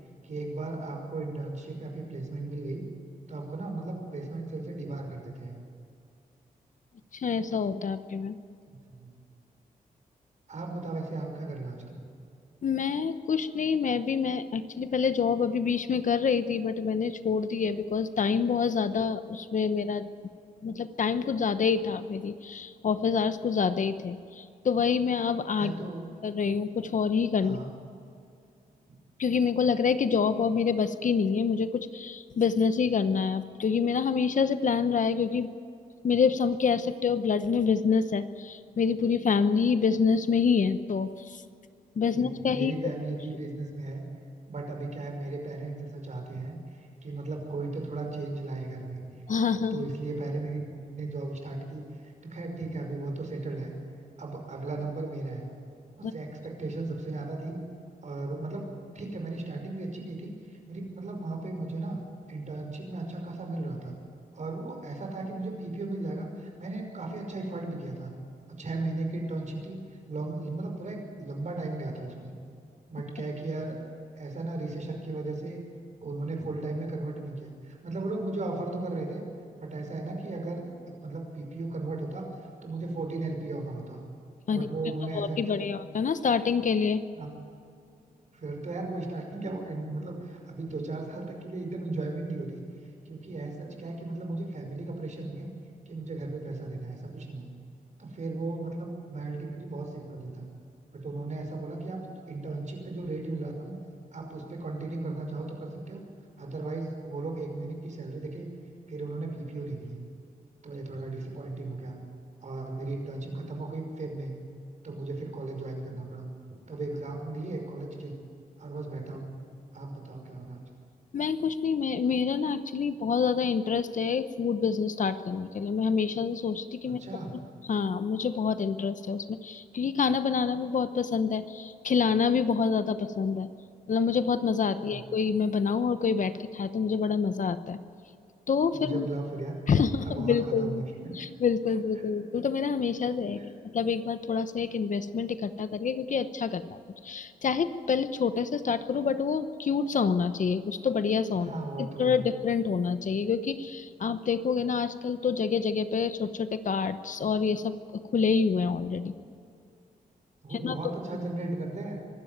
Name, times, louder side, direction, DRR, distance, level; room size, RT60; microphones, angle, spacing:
voice 1, 0.2-2.8 3.3-5.6 8.7-9.1 10.5-12.0 25.6-26.0 27.4-27.7 42.1-44.0 44.5-49.0 49.7-53.7 54.2-55.5 56.0-57.6 58.0-58.6 58.9-62.0 62.3-64.0 64.3-68.1 68.5-69.8 70.1-72.3 72.9-73.8 74.2-75.6 76.0-79.2 79.6-80.6 81.0-82.2 82.6-84.0 84.5-85.6 87.2-87.3 88.3-92.6 93.1-95.5 95.9-97.5 98.0-100.4 100.9-102.0 102.3-103.7 104.1-106.0 106.4-108.5 108.9-110.0 110.6-112.0 112.4-114.3 114.8-116.3 116.7-118.2 118.6-119.3 119.7-120.6 126.9-127.4 134.8-135.0 138.7-139.5 140.0-141.1 143.4-143.5 151.4-152.2 160.4-162.0, right 2 dB, 55° right, 2 dB, 5.5 m, -36 dB
voice 2, 7.1-8.4 12.6-20.1 20.6-25.7 26.2-27.6 29.2-35.5 36.0-41.4 42.0-42.7 49.3-49.8 56.0-56.1 84.5-84.7 85.1-87.0 121.1-127.0 127.7-133.5 133.9-137.8 138.5-139.1 139.7-140.8 141.1-151.5 151.8-159.1 160.5-160.9, left 6 dB, 60° left, 12 dB, 1.0 m, -27 dB
24.5 x 12.5 x 9.4 m, 2.4 s
cardioid pair, 95°, 15 cm